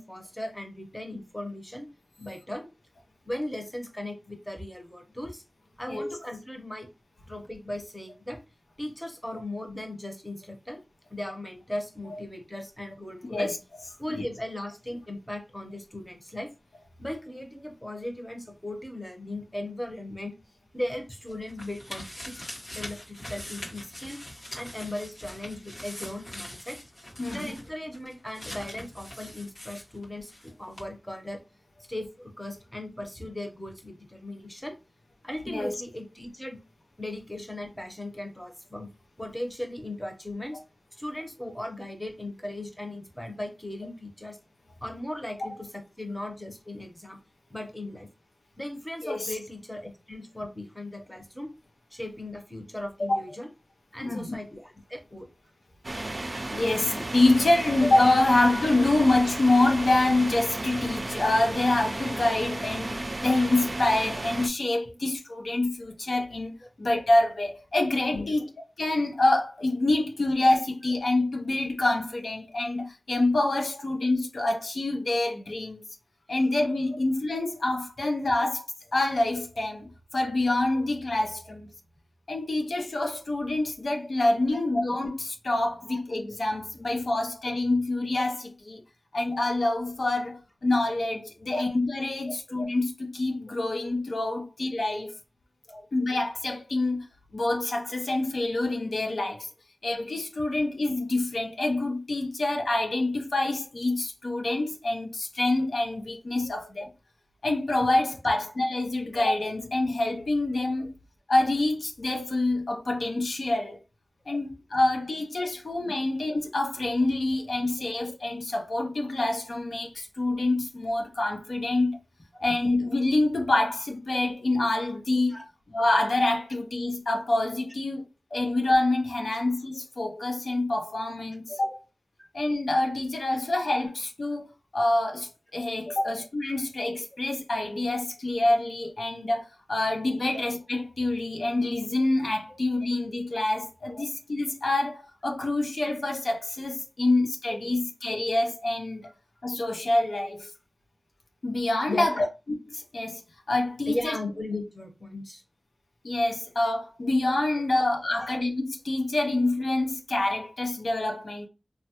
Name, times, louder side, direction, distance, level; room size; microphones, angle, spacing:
voice 1, 0.0-1.9 2.2-2.7 3.2-5.4 5.8-6.9 7.3-8.4 8.8-10.8 11.1-13.5 14.0-16.5 17.0-20.3 20.7-22.4 22.7-24.2 24.5-26.8 27.3-31.4 31.9-34.8 35.2-36.6 37.0-38.9 39.2-40.6 41.0-44.4 44.8-47.2 47.5-48.1 48.6-51.5 51.9-53.5 53.9-55.3 64.9-65.0 68.1-68.3 76.9-77.0 81.5-81.6 84.5-84.8 85.9-86.0 91.4-91.6 94.3-94.4 95.7-95.9 110.8-110.9 114.3-114.4 122.4-122.5 125.3-125.4 136.0-136.1 140.3-140.4 142.5-142.6 143.9-144.1 147.5-147.6 149.0-149.1 151.9-152.3 153.9-155.4 157.7-157.9 158.2-158.4, left 1 dB, 15° left, 0.8 m, -37 dB
sound 1, 20.8-30.5 30.7-30.8, left 1 dB, 65° left, 1.0 m, -42 dB
voice 2, 27.2-27.5 35.5-35.7 49.0-49.3 54.0-54.4 56.5-68.5 68.8-75.8 76.3-78.6 78.9-81.7 82.3-88.8 89.1-95.1 95.9-97.1 97.3-99.5 99.8-106.9 107.4-110.9 111.3-113.8 114.3-122.0 122.4-125.4 125.7-128.0 128.3-131.8 132.3-134.5 134.7-149.1 149.4-150.5 151.4-153.2 153.5-154.1 156.0-161.5, left 2 dB, 85° left, 0.5 m, -26 dB
sound 2, 55.8-64.5, right 2 dB, 50° right, 0.3 m, -34 dB
3.1 x 2.2 x 2.8 m
cardioid pair, 40°, 0 cm